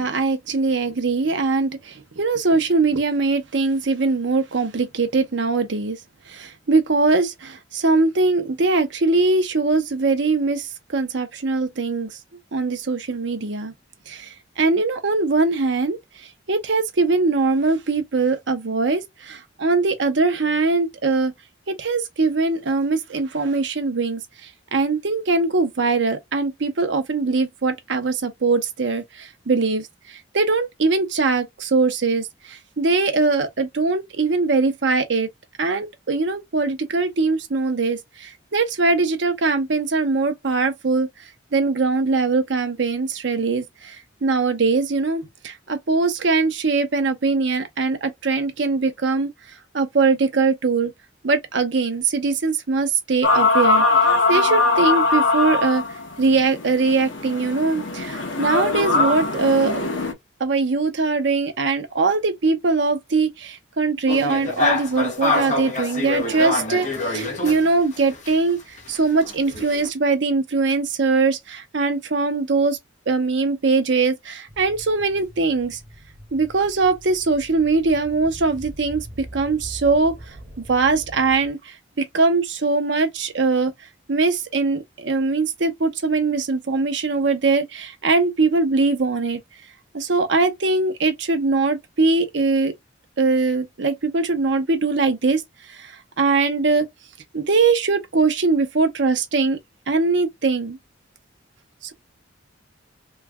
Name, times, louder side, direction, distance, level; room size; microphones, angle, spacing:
voice 1, 0.0-6.0 6.3-12.1 12.5-13.7 14.1-16.0 16.5-21.3 21.7-24.2 24.7-35.3 35.6-41.1 41.5-49.3 49.7-50.9 51.2-55.8 56.2-59.9 60.4-72.8 73.1-75.8 76.3-83.7 84.1-89.4 89.9-92.7 93.2-95.4 95.7-96.9 97.3-99.6 99.9-100.8, right 3 dB, 65° right, 0.7 m, -21 dB
sound 1, 53.2-60.1, left 3 dB, 75° left, 1.0 m, -21 dB
sound 2, 64.1-68.3 68.6-69.9, left 2 dB, 40° left, 1.1 m, -26 dB
sound 3, 74.5-81.5, equal, 25° right, 1.0 m, -42 dB
3.2 x 2.3 x 3.5 m
head